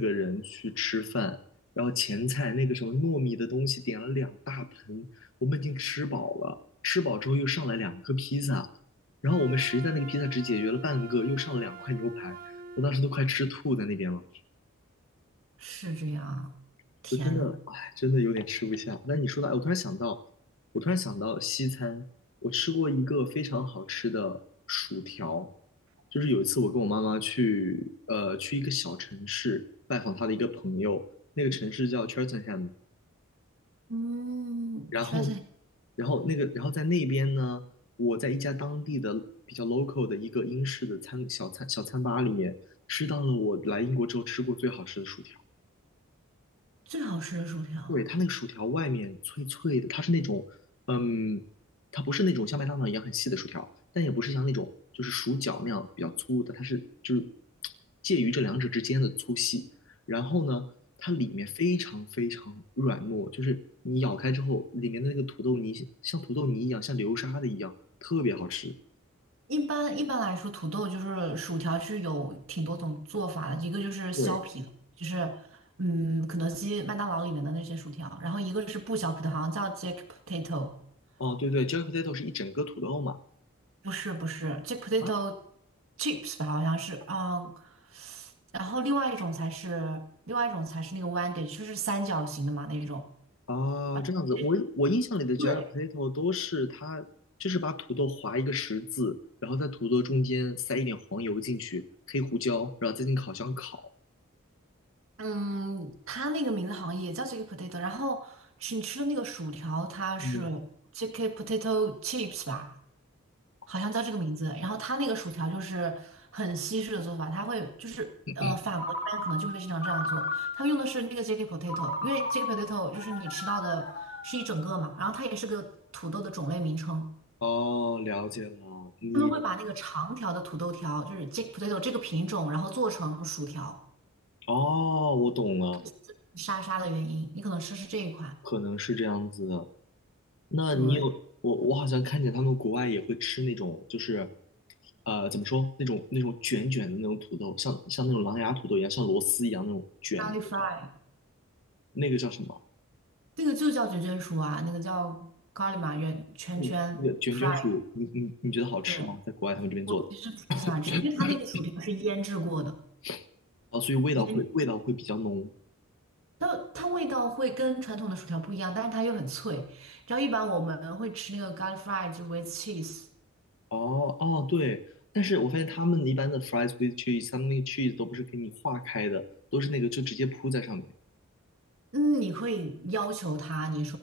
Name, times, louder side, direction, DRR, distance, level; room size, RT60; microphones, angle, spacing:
voice 1, 0.0-1.4 1.8-5.1 5.4-6.6 6.8-8.7 9.2-14.2 17.1-20.2 20.7-22.1 22.4-24.4 24.7-25.5 26.1-31.0 31.4-32.7 34.9-35.3 36.0-37.6 38.0-42.5 42.9-45.4 47.9-50.4 50.9-51.4 51.9-53.7 53.9-57.3 57.6-57.7 58.0-59.7 60.1-60.7 61.0-67.7 68.0-68.7 74.1-74.4 81.2-83.2 85.0-85.1 93.5-97.1 97.4-103.9 110.2-110.5 118.3-118.6 127.4-129.3 134.5-135.8 138.4-139.7 140.5-141.1 141.4-144.3 145.1-150.4 151.9-152.6 156.6-160.0 160.5-161.6 163.0-163.2 163.7-165.5 173.7-174.8 175.1-179.3 179.5-180.9, left 2 dB, 70° left, 9 dB, 1.2 m, -30 dB
Wind instrument woodwind instrument, 9.3-13.0, right 6 dB, 40° right, 0.7 m, -44 dB
voice 2, 15.6-16.5 17.0-17.5 33.9-35.4 46.9-48.0 69.5-74.6 75.0-80.7 83.8-85.4 86.0-93.0 93.9-94.0 94.4-94.5 95.4-95.6 105.2-110.7 110.9-112.8 113.7-127.1 129.1-133.8 136.3-138.4 140.7-141.0 150.2-150.9 153.4-157.0 157.3-157.7 158.9-159.1 160.1-162.8 164.2-164.4 166.4-173.1 181.9-184.0, right 2 dB, 70° right, 5 dB, 1.8 m, -32 dB
Ringtone, 118.7-120.8 121.7-125.0, left 2 dB, 50° left, 2.5 m, -35 dB
29.5 x 17.5 x 2.7 m, 0.68 s
head